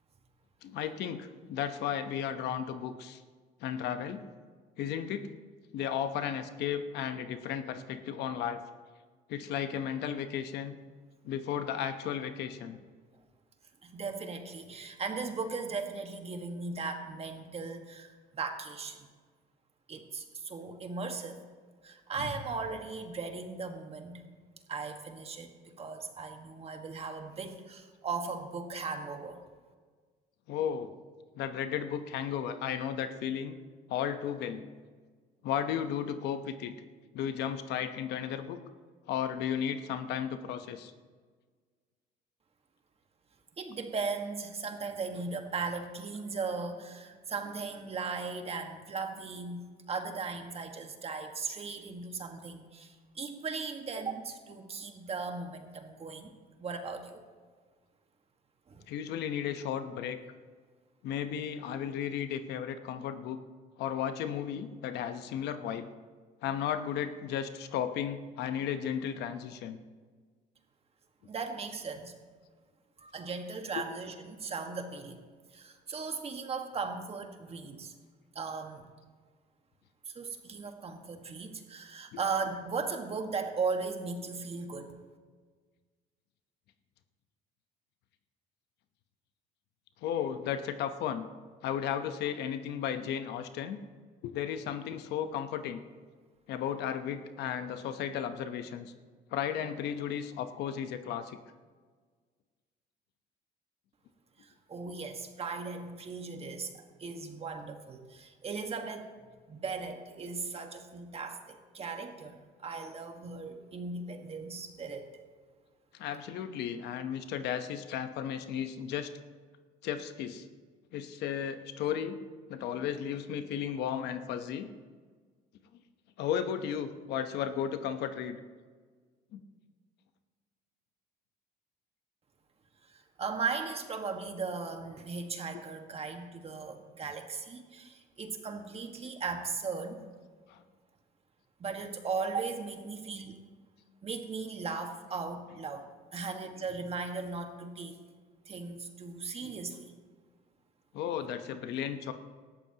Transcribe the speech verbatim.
I think that's why we are drawn to books and travel, isn't it? They offer an escape and a different perspective on life. It's like a mental vacation before the actual vacation. Definitely. And this book is definitely giving me that mental vacation. It's so immersive. I am already dreading the moment I finish it because I know I will have a bit of a book hangover. Oh, the dreaded book hangover. I know that feeling all too well. What do you do to cope with it? Do you jump straight into another book or do you need some time to process? It depends. Sometimes I need a palette cleanser, something light and fluffy. Other times I just dive straight into something equally intense to keep the momentum going. What about you? I usually need a short break. Maybe I will reread a favorite comfort book or watch a movie that has a similar vibe. I am not good at just stopping, I need a gentle transition. That makes sense. A gentle transition sounds appealing. So, speaking of comfort reads, um, so speaking of comfort reads, uh, what's a book that always makes you feel good? Oh, that's a tough one. I would have to say anything by Jane Austen. There is something so comforting about her wit and the societal observations. Pride and Prejudice, of course, is a classic. Oh, yes, Pride and Prejudice is wonderful. Elizabeth Bennet is such a fantastic character. I love her independent spirit. Absolutely, and mister Darcy's transformation is just chef's kiss. It's a story that always leaves me feeling warm and fuzzy. How about you? What's your go to comfort read? Uh, mine is probably the um, Hitchhiker Guide to the Galaxy. It's completely absurd, but it's always make me feel, make me laugh out loud. And it's a reminder not to take things too seriously. Oh, that's a brilliant choice.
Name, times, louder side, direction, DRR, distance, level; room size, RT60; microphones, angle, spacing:
voice 1, 0.6-3.2 3.6-4.2 4.8-5.3 5.7-8.6 9.3-10.8 11.2-12.8 30.5-30.9 31.3-33.6 33.9-34.6 35.4-36.7 37.1-38.6 39.1-40.9 58.9-60.2 61.0-63.4 63.8-65.9 66.4-69.8 82.1-82.2 90.0-91.3 91.6-93.8 94.2-95.8 96.5-98.9 99.3-101.4 115.9-119.1 119.8-120.5 120.9-122.2 122.5-124.7 126.2-128.4 129.3-129.4 140.5-140.6 150.9-152.1, left 9 dB, 80° left, 9 dB, 0.9 m, -34 dB
voice 2, 13.8-19.1 19.9-21.4 21.8-24.2 24.7-29.4 43.6-57.2 58.7-58.8 71.2-72.2 73.0-75.2 75.5-77.9 78.3-78.9 80.1-84.9 104.4-109.1 109.5-115.2 132.9-140.0 141.6-143.4 144.0-148.0 148.4-150.0, right 4 dB, 35° right, 5 dB, 1.5 m, -37 dB
18.5 x 13.5 x 2.9 m, 1.5 s
cardioid pair, 110°, 17 cm